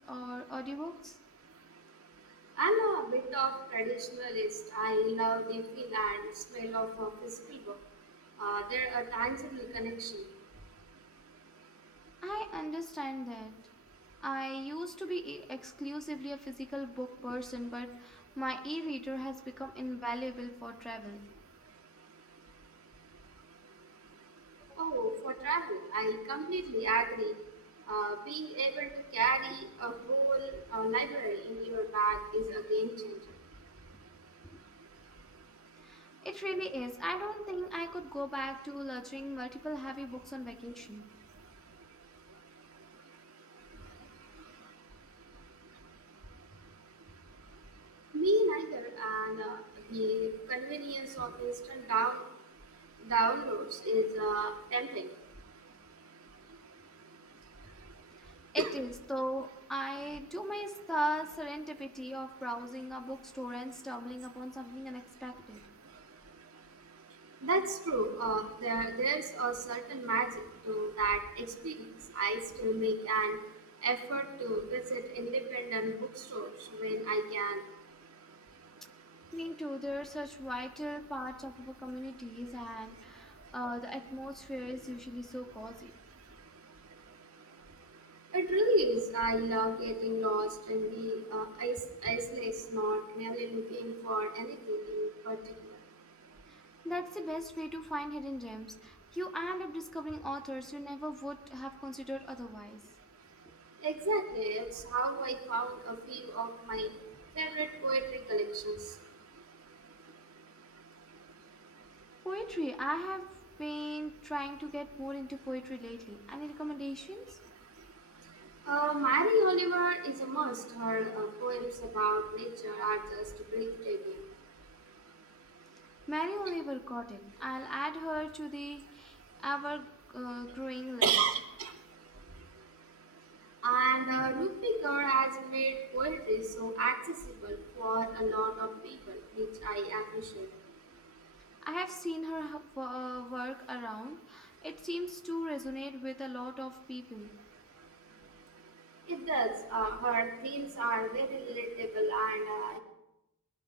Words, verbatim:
or audiobooks? I'm a bit of traditionalist. I love the feel and smell of a physical book. Uh, they're a tangible connection. I understand that. I used to be e- exclusively a physical book person, but my e reader has become invaluable for travel. Oh, for travel, I completely agree. Uh, being able to carry a whole uh, library in your bag is a game changer. It really is. I don't think I could go back to lugging multiple heavy books on vacation. Me neither, and uh, the convenience of instant down- downloads is uh, tempting. It is, though I do miss the serendipity of browsing a bookstore and stumbling upon something unexpected. That's true. Uh, there, there's a certain magic to that experience. I still make an effort to visit independent bookstores when I can. Me too, they're such vital parts of our communities, and uh, the atmosphere is usually so cozy. It really is. I love getting lost in the uh, ice, isolates, not merely looking for anything in particular. That's the best way to find hidden gems. You end up discovering authors you never would have considered otherwise. Exactly, it's how I found a few of my favorite poetry collections. Poetry. I have been trying to get more into poetry lately. Any recommendations? Uh, Mary Oliver is a must. Her uh, poems about nature are just breathtaking. Mary Oliver got it. I'll add her to the ever uh, growing list. And uh, Rupi Kaur has made poetry so accessible for a lot of people, which I appreciate. I have seen her h- wo- uh, work around. It seems to resonate with a lot of people. It does. Uh, her themes are very relatable and uh,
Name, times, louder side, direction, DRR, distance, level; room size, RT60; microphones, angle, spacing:
voice 1, 0.1-1.2 12.2-13.5 14.2-21.2 34.5-34.6 35.8-41.1 58.5-65.6 79.3-85.9 96.8-102.8 112.2-113.2 113.6-117.4 126.1-129.2 129.4-131.2 141.7-147.3, equal, ahead, 3 dB, 1.4 m, -39 dB
voice 2, 2.6-7.3 7.7-7.8 8.4-10.2 24.8-27.3 27.9-33.2 48.1-49.6 49.9-52.2 53.0-55.1 58.6-58.7 67.4-70.3 70.6-71.7 72.2-73.4 73.8-75.9 76.3-77.6 88.3-91.8 92.0-95.4 103.8-106.9 107.4-108.8 118.7-123.2 123.5-124.2 131.0-131.7 133.6-137.0 137.4-138.7 139.1-140.5 149.1-152.8, right 2 dB, 85° right, 3 dB, 2.0 m, -32 dB
21.0 x 12.0 x 5.7 m, 0.85 s
head